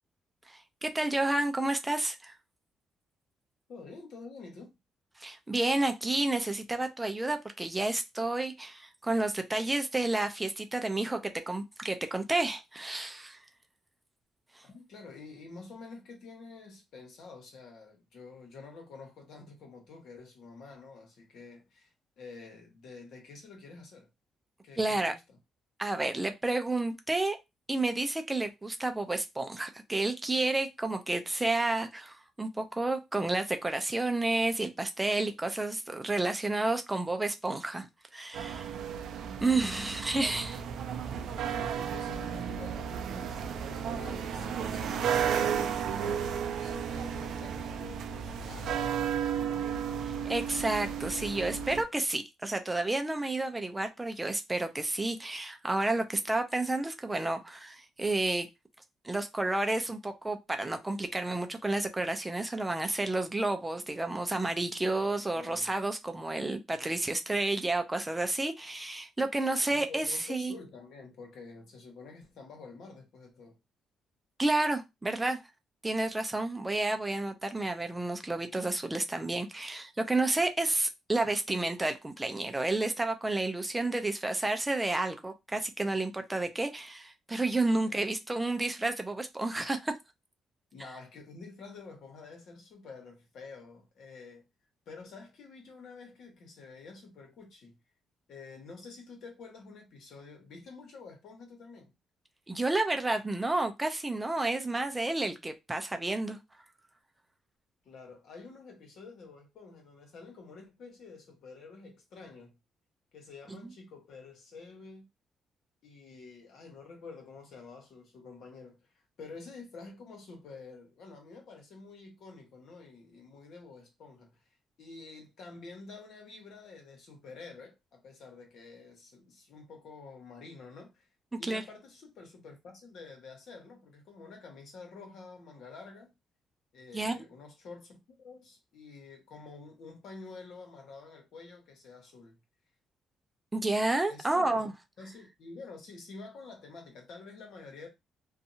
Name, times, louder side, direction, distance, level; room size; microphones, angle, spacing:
voice 1, 0.5-2.3 5.2-13.4 14.6-14.7 24.8-25.1 25.8-27.4 27.7-37.9 38.1-38.7 39.4-40.6 50.2-58.5 59.0-70.5 74.4-75.4 75.8-89.9 102.5-106.4 131.4-131.6 136.9-137.1 143.5-144.7, right 2 dB, 15° right, 0.5 m, -30 dB
voice 2, 3.7-4.7 14.6-24.1 24.6-25.4 39.9-41.0 41.5-49.7 65.3-65.7 69.7-73.6 87.8-88.0 90.7-94.4 94.9-97.7 98.3-101.9 107.8-112.5 113.1-115.1 115.8-124.4 124.8-131.1 131.4-136.1 136.7-142.4 144.1-144.6 145.0-147.9, left 4 dB, 70° left, 1.2 m, -49 dB
sound 1, 38.3-51.8, right 8 dB, 75° right, 0.4 m, -33 dB
2.6 x 2.3 x 2.7 m
cardioid pair, 90°, 0 cm